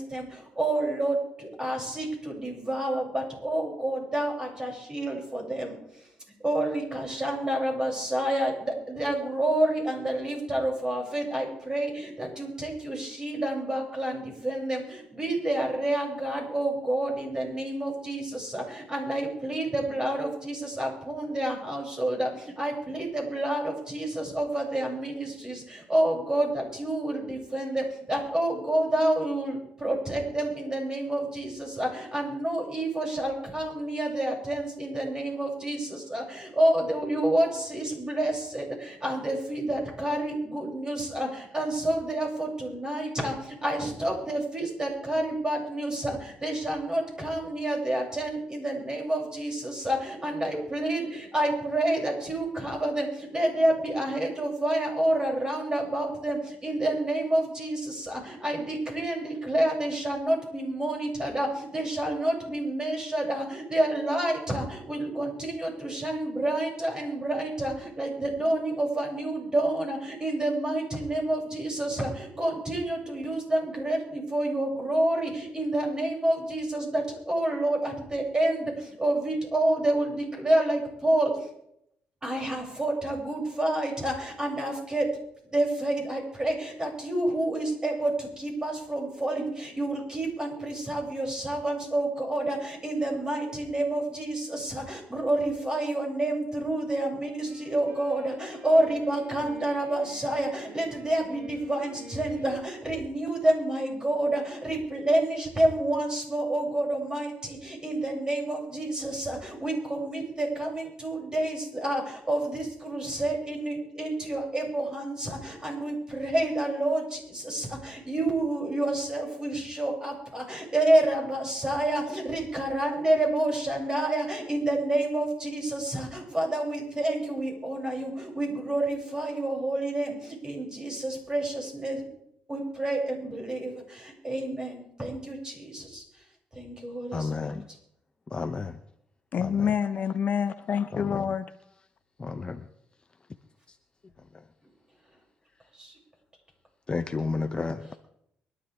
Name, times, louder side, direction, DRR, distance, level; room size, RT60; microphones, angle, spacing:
voice 1, 0.0-6.1 6.4-81.5 82.2-85.1 85.5-132.0 132.5-136.0 136.5-137.2 145.7-146.0, right 1 dB, 20° right, -1 dB, 7.6 m, -29 dB
Piano, 97.4-102.6, equal, 65° right, 7.5 m, -47 dB
voice 2, 137.1-137.5 138.3-138.8 139.4-139.7 140.9-141.3 142.2-142.7 144.3-144.4 146.9-147.9, left 4 dB, 30° left, 9 dB, 0.9 m, -32 dB
voice 3, 139.3-141.4, left 7 dB, 55° left, 11 dB, 0.8 m, -27 dB
24.0 x 12.0 x 3.7 m, 0.75 s
supercardioid pair, 75°, 3 cm